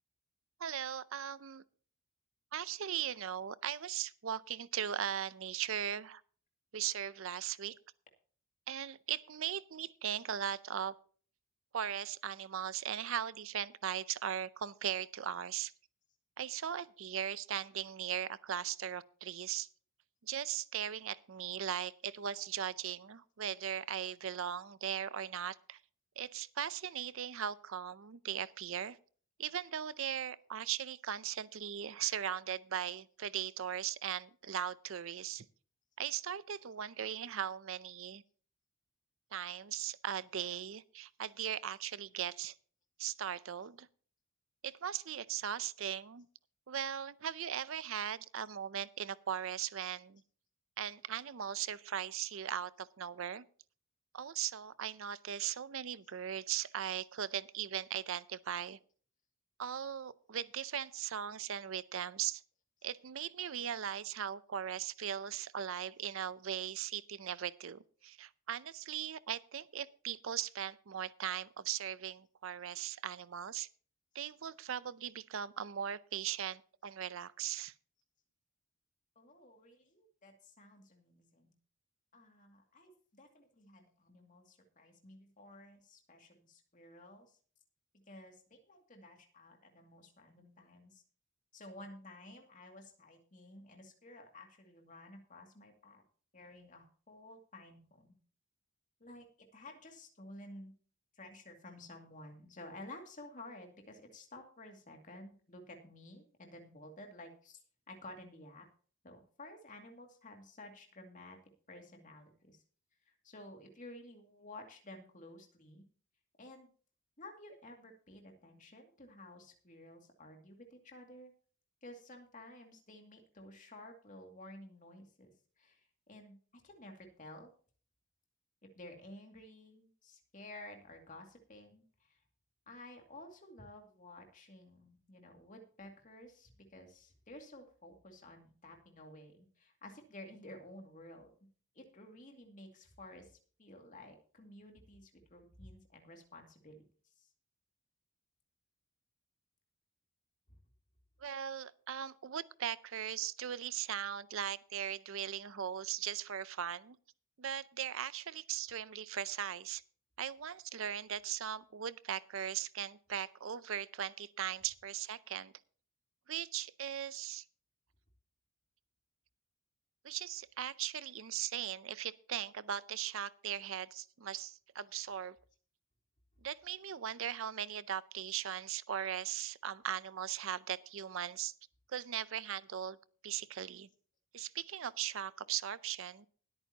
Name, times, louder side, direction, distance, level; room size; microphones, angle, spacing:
voice 1, 0.6-1.6 2.5-6.2 6.7-7.8 8.7-10.9 11.7-15.7 16.4-19.7 20.2-25.8 26.2-29.0 29.4-35.5 36.0-38.2 39.3-42.5 43.0-43.9 44.6-46.3 46.7-50.2 50.8-53.4 54.1-58.8 59.6-62.4 62.8-73.7 74.1-77.7 151.2-157.0 157.4-159.8 160.2-165.5 166.3-167.4 170.0-175.4 176.4-181.5 181.9-183.0 183.2-183.9 184.3-186.3, right 9 dB, 65° right, 0.5 m, -38 dB
voice 2, 79.2-81.5 82.1-87.4 88.1-91.0 91.5-96.0 96.3-98.2 99.0-100.7 101.1-107.6 107.9-108.7 109.0-111.4 111.7-112.6 113.1-115.9 116.4-116.7 117.2-121.3 121.8-127.5 128.8-132.2 132.7-141.3 141.7-146.8 147.2-147.3 182.0-182.1, left 1 dB, 35° left, 2.3 m, -53 dB
20.5 x 8.9 x 2.9 m
head